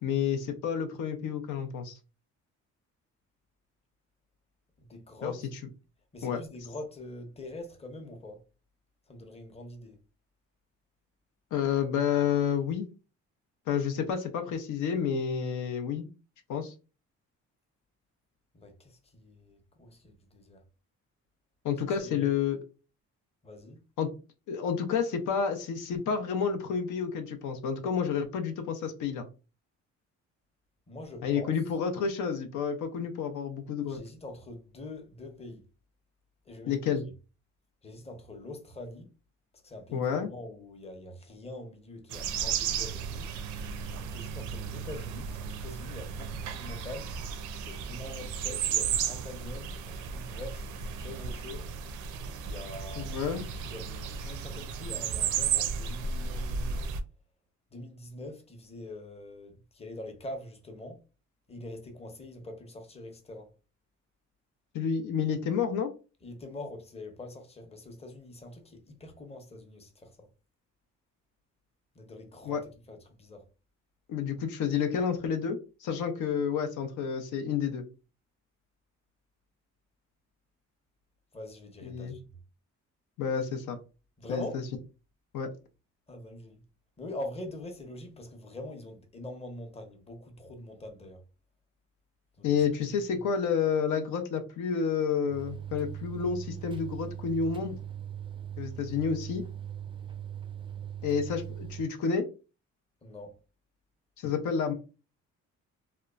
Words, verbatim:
mais c'est pas le premier pays auquel on pense. Des Alors si grottes. tu... Mais c'est Ouais. plus des grottes euh, terrestres quand même ou pas? Ça me donnerait une grande idée. Euh, bah oui. Enfin, je sais pas, c'est pas précisé, mais oui, je pense. Bah qu'est-ce qui est... Où est-ce qu'il y a du désert? En tout cas, c'est C'est... le... Vas-y. En, en tout cas, c'est pas, c'est c'est pas vraiment le premier pays auquel tu penses. Mais en tout cas, moi, j'aurais pas du tout pensé à ce pays-là. Moi je Ah, il est connu pour pense... autre chose. Il n'est pas, il est pas connu pour avoir beaucoup de grottes. J'hésite entre deux, deux pays. Et je vais Lesquels? m'expliquer. J'hésite entre l'Australie, parce que c'est un pays Ouais. vraiment où il n'y a, il y a rien au milieu et tout, il y a un grand désert et tout. J'hésite entre les États-Unis, parce qu'aux États-Unis, il y a beaucoup plus de montagnes. Et sinon, en Suède, il y a le Grand Canyon. Bref, c'est très beau. Il y a, Ouais. il y a des, comment ça s'appelle plus, il y a, il y a un homme en deux mille deux mille dix-neuf qui faisait, euh, qui allait dans les caves justement, et il est resté coincé, ils n'ont pas pu le sortir, et cetera. Celui... Mais il était mort, non? Il était mort ouais, parce qu'il n'avait pas à le sortir. Bah, c'est aux États-Unis, c'est un truc qui est hyper commun aux États-Unis aussi de faire ça. D'être dans les grottes Ouais. et de faire des trucs bizarres. Mais du coup, tu choisis lequel entre les deux? Sachant que, ouais, c'est entre, c'est une des deux. Vas-y, je vais dire Et, États-Unis. bah, c'est ça. C'est les Vraiment? États-Unis. Ouais. Ah, dingue. Mais oui, en vrai, de vrai, c'est logique parce que vraiment, ils ont énormément de montagnes. Beaucoup trop de montagnes d'ailleurs. Donc, Et tu c'est- sais, c'est quoi le- la grotte la plus, euh, enfin, le plus long système de grottes connu au monde? Et aux États-Unis aussi. Et ça, je- tu, tu connais? Non. Ça s'appelle la,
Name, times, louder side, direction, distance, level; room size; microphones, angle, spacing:
voice 1, 0.0-2.0 5.2-5.3 6.2-6.4 11.5-12.9 13.7-16.1 16.5-16.7 21.6-22.6 24.0-24.1 24.5-29.3 31.2-34.0 36.7-37.0 39.9-40.3 53.0-53.5 64.7-65.9 72.4-72.6 74.1-77.8 81.8-82.2 83.2-83.8 84.3-84.4 85.3-85.5 92.4-97.8 98.6-99.4 101.0-102.3 104.2-104.7, left 7 dB, 75° left, 0.6 m, -30 dB
voice 2, 4.8-5.5 6.1-8.4 9.1-10.0 18.5-20.6 21.7-22.3 23.4-23.8 30.9-31.5 33.9-35.7 36.5-36.8 37.8-39.1 39.6-43.3 44.1-47.1 47.6-51.7 52.4-56.9 57.7-61.0 61.5-63.5 66.2-70.3 71.9-73.5 81.3-82.2 84.2-84.6 86.1-86.6 87.0-91.2 92.4-93.2 103.0-103.4, left 1 dB, 20° left, 0.7 m, -44 dB
sound 1, 42.1-57.0, right 7 dB, 75° right, 0.5 m, -34 dB
sound 2, 95.3-101.8, right 10 dB, 15° right, 0.4 m, -40 dB
2.8 x 2.1 x 2.4 m
cardioid pair, 90°, 30 cm